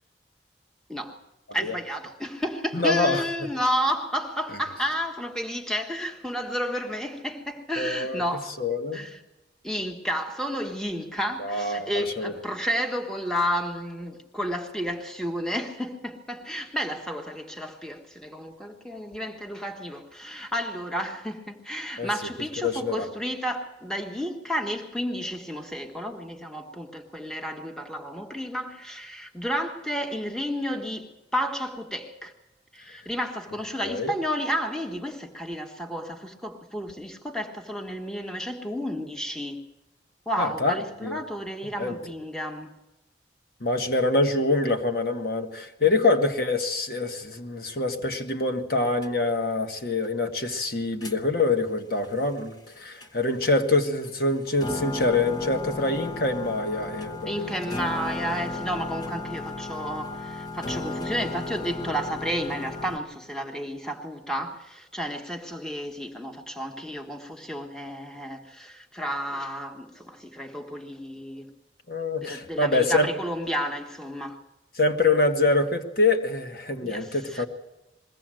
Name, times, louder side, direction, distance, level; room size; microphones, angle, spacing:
voice 1, 1.5-8.6 8.9-9.2 9.6-32.3 32.7-39.6 40.2-42.7 57.3-71.5 72.2-74.4 76.8-77.4, equal, 5° left, 1.5 m, -31 dB
voice 2, 2.7-3.2 7.8-8.2 8.6-9.1 11.4-12.3 22.0-22.1 22.6-23.1 33.8-34.1 40.4-41.2 41.8-42.0 43.6-57.5 71.9-73.1 74.8-77.5, left 2 dB, 55° left, 1.7 m, -25 dB
sound 1, 49.0-49.1 51.0-51.2 53.0-53.1 53.4-53.5 54.0-54.1 54.5-63.0, left 2 dB, 20° left, 1.2 m, -34 dB
22.0 x 17.0 x 7.7 m
head